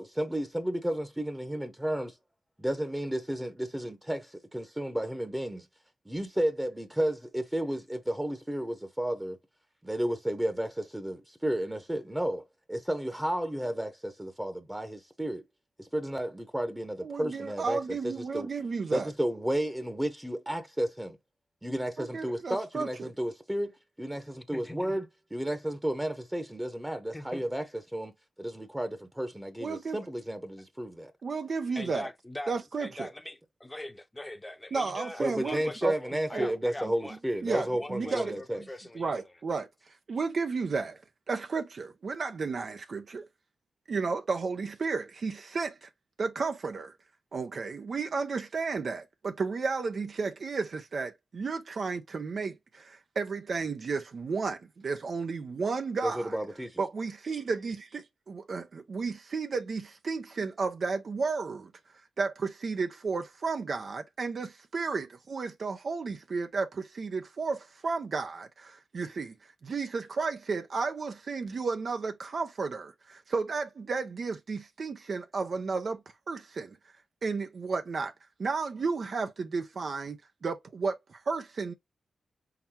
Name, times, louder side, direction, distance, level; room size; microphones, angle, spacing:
voice 1, 0.0-2.1 2.6-4.2 4.5-5.7 6.1-9.4 9.8-15.4 15.8-18.5 18.9-21.2 21.6-25.1 25.3-28.1 28.4-31.1 35.2-38.6 56.0-56.8, right 1 dB, 10° right, 0.9 m, -32 dB
voice 2, 17.0-19.1 22.0-23.1 29.6-30.0 31.2-32.1 32.5-33.1 34.7-35.9 36.3-36.5 37.4-38.4 38.9-41.0 41.3-43.3 43.9-45.9 46.2-46.9 47.3-56.4 56.8-61.7 62.2-76.0 76.3-76.9 77.2-78.1 78.4-81.7, right 4 dB, 60° right, 0.5 m, -33 dB
voice 3, 24.5-25.0 27.1-27.4 31.7-37.2 37.5-39.3, left 1 dB, 20° left, 0.8 m, -42 dB
4.2 x 3.9 x 2.8 m
cardioid pair, 50°, 0 cm